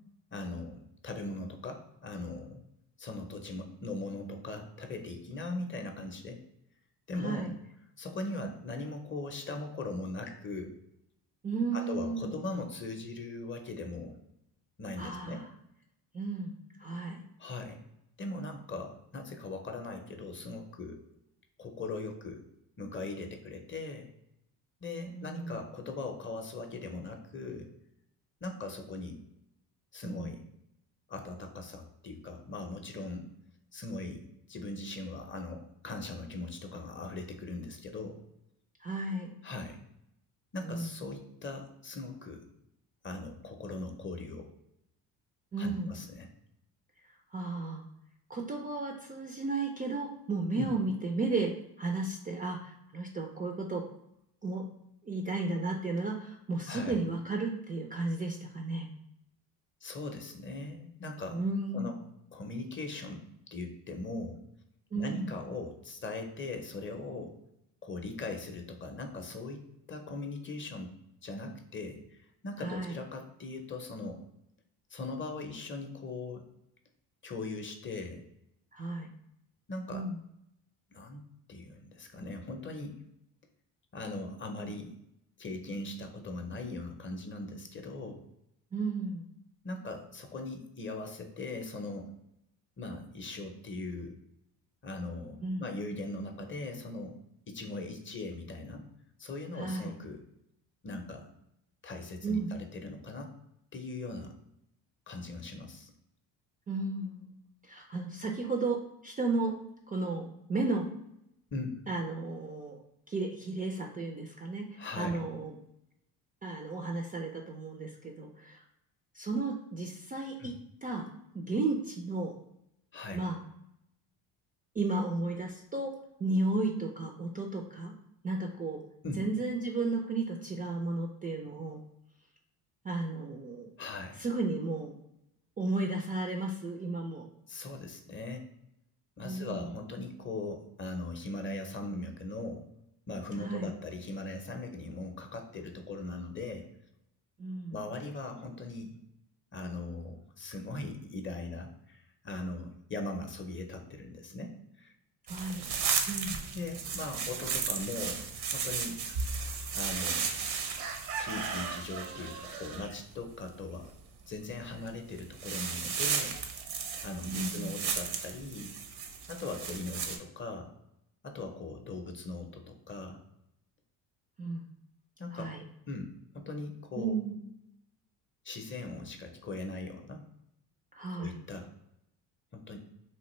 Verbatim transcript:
あの、食べ物とか、あの、その土地ものものとか食べていきなみたいな感じで。でも、はい。そこには何もこう下心もなく、うーあとは言ん。葉も通じるわけでもないんですね。はあ。うん、はい。はい。でもなんか、なぜかわからないけど、すごく快く迎え入れてくれて、うーで、何かん。言葉を交わすわけでもなく、なんかそこにすごい温かさっていうか、まあ、もちろんすごい自分自身はあの、感謝の気持ちとかが溢れてくるんですけど、はい。はい。なんかうん。そういったすごくあの、心の交流を感じまうん。すね。ああ、言葉は通じないけど、もう目をうん。見て目で話して、あ、あの人はこういうことを言いたいんだなっていうのが、もうすぐにはい。分かるっていう感じでしたかね？そうですね。なんうーか、そのん。コミュニケーションって言っても、う何かん。を伝えて、それをこう理解するとか、なんかそういったコミュニケーションじゃなくて、なんかどちらはい。かっていうと、その、その場を一緒にこう共有してはい。なんか、うん。なんて言うんですかね、ほんとに、あの、あまり経験したことがないような感じなんですけど、うん。なんかそこに居合わせて、その、まあ、一生っていう、あの、ま、うん。有限の中で、その一期一会みたいな、そういうのをすはい。ごくなんか大切にされうん。てるのかなっていうような感じがします。うーん。あの、先ほど人のこの目の、うん。あの、きれ綺麗さというんですかね、あはい。のあの、お話しされたと思うんですけど、その実際行っうん。た現地の、はい。まあ今思い出すと、匂いとか音とか、なんかこう、うん。全然自分の国と違うものっていうのを、あの、はい。すぐにもう思い出されます？今も。そうですね。うーまずはほんん。とにこう、あの、ヒマラヤ山脈の、ま、麓はい。だったり、ヒマラヤ山脈にもうかかってるところなので、うん。周りはほんとに、あの、すごい偉大な、あの、山がそびえ立ってるんですね。はい。うん。で、まあ、音とかもほんとに、あの、非日常っていうか、こう街とかとは全然離れてるところなので、あの、うん。水の音だったり、あとは鳥の音とか、あとはこう動物の音とかうん。なんか、はい。うん、ほんとにうこう、ん。自然音しか聞こえないような、そうはい。いった、ほんとに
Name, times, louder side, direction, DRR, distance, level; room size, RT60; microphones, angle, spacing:
voice 1, 0.3-2.6 3.0-6.4 7.1-7.5 8.0-10.7 11.7-14.2 14.8-15.4 17.4-17.8 18.2-21.0 21.6-22.4 22.8-24.1 24.8-27.7 28.4-29.2 29.9-30.4 31.1-33.3 33.7-38.2 39.4-39.8 40.5-42.5 43.0-44.5 45.6-46.3 50.6-50.7 56.7-57.0 59.8-61.4 61.7-62.0 62.3-63.2 63.5-64.4 64.9-67.4 67.8-70.9 71.2-74.2 74.9-76.4 77.2-78.2 79.7-80.0 80.9-81.2 81.5-83.0 83.9-84.9 85.4-88.2 89.6-92.1 92.8-94.2 94.8-97.2 97.5-98.9 99.2-100.2 100.8-101.3 101.8-103.3 103.7-104.3 105.1-105.9 111.5-111.8 114.8-115.2 120.4-120.6 122.9-123.2 129.0-129.2 133.8-134.2 137.5-138.5 139.2-142.6 143.1-146.7 147.7-148.9 149.5-154.9 156.5-158.2 158.5-159.0 159.7-160.3 161.2-163.9 164.3-166.4 167.0-168.7 169.3-170.7 171.2-173.2 175.2-175.6 175.9-176.1 176.3-177.2 178.4-180.2 181.2-181.7 182.5-182.8, left 2 dB, 30° left, 4 dB, 0.6 m, -40 dB
voice 2, 7.2-7.5 11.4-12.3 15.0-15.4 16.1-17.2 25.0-25.6 30.0-30.3 38.8-39.3 40.6-40.9 45.5-45.9 47.3-47.8 48.3-53.8 54.4-54.7 55.1-58.9 61.3-62.0 64.9-65.3 72.6-73.0 78.7-79.1 79.9-80.2 88.7-89.2 95.4-95.6 99.5-100.0 102.2-102.5 106.7-107.4 107.6-109.6 109.9-110.9 111.9-112.8 113.1-115.6 116.4-118.6 119.2-120.5 120.8-121.1 121.3-122.3 123.1-123.4 124.8-125.9 126.2-127.9 128.2-128.8 129.2-131.8 132.8-133.7 134.2-135.0 135.6-137.3 139.2-139.7 143.4-143.7 147.4-147.8 155.3-155.7 156.1-156.4 167.2-167.7 174.4-174.6 175.3-175.6 177.0-177.4 180.9-181.4, right 3 dB, 25° right, 1 dB, 0.3 m, -34 dB
sound 1, 155.3-162.9 164.7-164.9 165.2-170.2, right 6 dB, 65° right, 0.6 m, -34 dB
3.3 x 2.5 x 3.0 m, 0.80 s
supercardioid pair, 85°, 42 cm